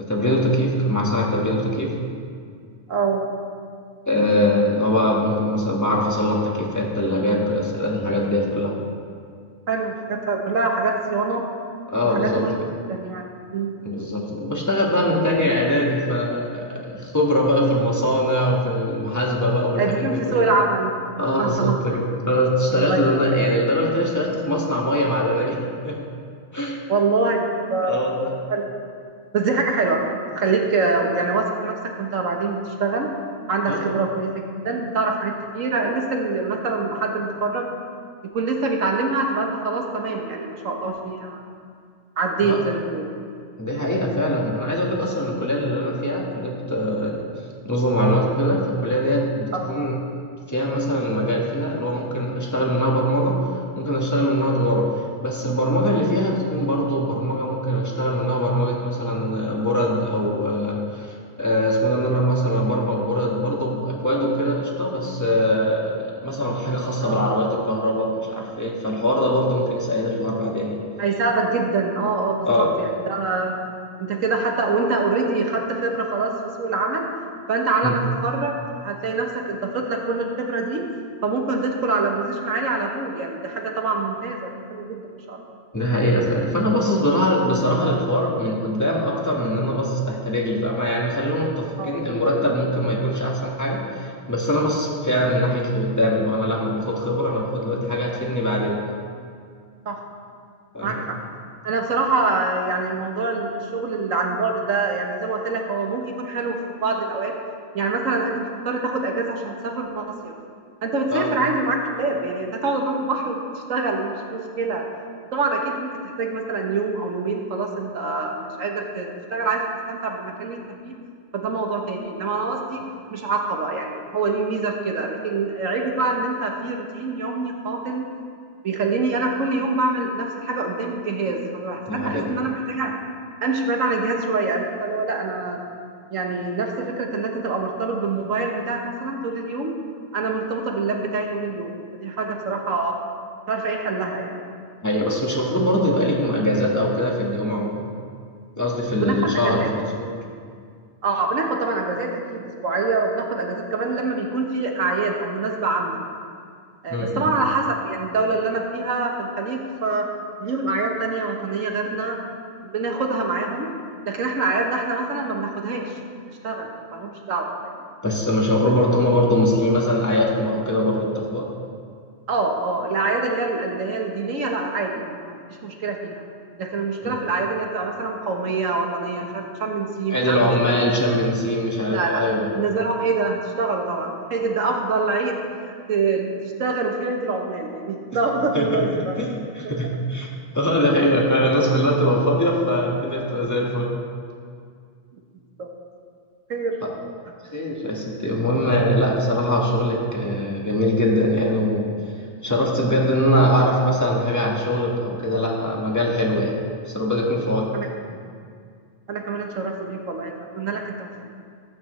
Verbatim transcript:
تبريد وتكييف مع ساعة تبريد وتكييف. اه. آه هو ممكن مثلا بعرف أصلح تكييفات تلاجات غسالات الحاجات ديت كلها. حلو، حاجات كلها حاجات صيانة اه وحاجات بالظبط مهمة كده. جدا يعني. مم. بالظبط كده. بشتغل بقى من تاني إعدادي، فخبرة بقى في المصانع وفي المحاسبة بقى والحاجات قديم دي في سوق كلها. العمل. اه بالظبط كده. فاشتغلت الله لد- ينور. يعني لدرجة إن أنا اشتغلت في مصنع مية معدنية. والله اه ده والله. حلو. بس دي حاجة حلوة تخليك آه، يعني واثق في نفسك وانت بعدين بتشتغل. عندك اه خبرة كويسة جدا، بتعرف حاجات كتير لسه ال- مثلا حد متخرج يكون لسه بيتعلمها، تبقى انت خلاص تمام يعني ما شاء الله فيها، عديت اه زي ما بيقولوا. دي حقيقة فعلا. أنا عايز أقول لك أصلا الكلية اللي أنا فيها كلية آه، نظم معلومات وكده، فالكلية ديت اه. بتكون فيها مثلا مجال فيها اللي هو ممكن أشتغل منها برمجة، ممكن أشتغل منها تجارة. بس البرمجة اللي فيها بتكون برضو برمجة، ممكن أشتغل منها برمجة مثلا برد أو آه، آه، اسمه ده، إن أنا مثلا برمج برد برضو بأكواد وكده قشطة. بس آه، مثلا حاجة خاصة بالعربيات الكهرباء مش عارف إيه، فالحوار ده برضو ممكن يسهل الحوار بعدين يعني. هيساعدك جدا، اه اه اه بالظبط يعني ده. انت كده حتى وانت اوريدي خدت خبرة خلاص في سوق العمل، فانت على ما تتخرج هتلاقي نفسك اتضافت لك كل الخبرة دي، فممكن تدخل على بوزيشن عالي على طول يعني. دي حاجة طبعا ممتازة، ده حلو جدا ما شاء الله. ده حقيقة فعلا. فأنا باصص بصراحة بصراحة للحوار من قدام أكتر من إن أنا باصص تحت رجلي، فاهمة يعني؟ خلينا اه. متفقين المرتب ممكن ما يكونش أحسن حاجة، بس أنا باصص فعلا من ناحية لقدام، اللي هو أنا لأ، أنا باخد خبرة، أنا باخد دلوقتي حاجة هتفيدني بعدين. صح، معاك فاهمة؟ حق. انا بصراحه يعني موضوع الشغل اللي عن بعد ده يعني زي ما قلت لك هو ممكن يكون حلو في بعض الاوقات. يعني مثلا انت بتضطر تاخد اجازه عشان تسافر مصيف، انت بتسافر أه عادي ومعاك اللاب، يعني انت هتقعد قدام البحر وتشتغل مش مشكله. طبعا اكيد ممكن تحتاج مثلا يوم او يومين خلاص انت مش قادر ت- تشتغل، عايز تستمتع بالمكان اللي انت فيه، فده موضوع تاني. انما انا قصدي مش عقبه يعني، هو ليه ميزه في كده، لكن عيبه بقى ان انت في روتين يومي قاتل بيخليني انا كل يوم بعمل نفس الحاجه قدام الجهاز، ده فساعات بحس حقيقة. ان انا محتاجه امشي بعيد عن الجهاز شويه. عارف انت اللي هو لا انا يعني نفس فكره ان انت تبقى مرتبط بالموبايل بتاعك مثلا طول اليوم، انا مرتبطه باللاب بتاعي طول اليوم، فدي حاجه بصراحه مش عارفه ايه حلها يعني. حقيقة، بس مش المفروض برضه يبقى ليكم أجازات أو كده في اليوم عموما؟ قصدي في بناخد الشهر في اجازات. الأسبوع. اه بناخد طبعا اجازات اكيد اسبوعيه، وبناخد اجازات كمان لما بيكون في اعياد او مناسبه عامه. آه، بس طبعا م-م. على حسب يعني الدولة اللي أنا فيها في الخليج فليهم أعياد تانية وطنية غيرنا بناخدها معاهم، لكن احنا أعيادنا احنا مثلا ما بناخدهاش، بنشتغل مالهمش دعوة، فاهم. بس مش المفروض برضه هما برضه مسلمين مثلا أعيادكم أو كده برضه بتاخدوها؟ اه اه الأعياد اللي هي اللي هي الدينية لا عادي ما فيش مشكلة فيها، لكن المشكلة في الأعياد اللي هي بتبقى مثلا قومية وطنية مش عارف شم نسيم عيد يعني كده. العمال، شم النسيم، مش لا عارف، لا أيوه. بالنسبة لهم ايه ده هتشتغلوا طبعا عيد ده أفضل عيد ت- تشتغلوا فيه عيد العمال يعني ده أفضل مناسبة. اه دي حقيقة فعلا، الناس كلها تبقى فاضية فالدنيا بتبقى زي الفل. بالظبط. خير. آه، خير يا ستي. المهم يعني، لا بصراحة شغلك آه، جميل جدا يعني، وشرفت بجد إن أنا أعرف مثلا حاجة عن شغلك أو كده. لا مجال حلو يعني، بس ربنا يكون في عونك. انا كمان انا كمان اتشرفت بيك والله، اتمنى لك التوفيق.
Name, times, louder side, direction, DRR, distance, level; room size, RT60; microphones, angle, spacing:
voice 1, 0.0-1.9 4.0-8.7 11.9-12.4 13.8-20.4 21.2-25.6 25.8-26.0 26.5-26.8 27.8-28.3 33.7-33.9 42.4-42.6 43.6-47.2 47.6-50.0 50.5-54.9 55.2-70.8 72.4-72.7 77.8-78.0 85.7-98.8 100.7-101.0 111.1-111.3 131.9-132.2 144.8-147.8 148.6-149.7 150.0-150.1 156.9-157.2 168.0-171.5 177.0-177.1 180.1-182.5 188.5-190.3 190.5-193.9 197.5-201.9 202.4-206.5 206.9-207.7, equal, 15° left, -2 dB, 1.5 m, -22 dB
voice 2, 2.9-3.2 9.7-11.4 12.0-12.6 12.9-13.2 13.5-13.9 19.8-21.8 22.7-23.3 26.9-27.4 27.7-28.0 28.5-28.7 29.3-30.0 30.3-33.1 33.5-37.7 38.3-41.4 42.2-43.1 49.5-49.7 67.0-67.3 71.0-73.6 74.0-77.1 77.5-80.9 81.2-85.4 91.8-92.0 99.8-100.0 100.8-101.2 101.6-107.3 107.7-110.3 110.8-113.4 113.7-114.9 115.3-119.6 119.9-120.9 121.3-122.8 123.1-128.1 128.6-133.0 133.4-135.6 136.1-139.7 140.1-141.7 142.0-143.0 143.5-144.4 149.0-149.7 151.0-156.0 156.8-160.1 160.4-162.2 162.6-163.7 164.1-166.0 166.4-167.5 172.3-176.2 176.6-180.8 181.9-189.1 195.6-195.7 196.5-196.8 207.7-208.2 209.1-211.1, right 3 dB, 80° right, 2 dB, 1.5 m, -25 dB
16.0 x 8.7 x 3.2 m, 2.1 s
omnidirectional pair, 1.3 m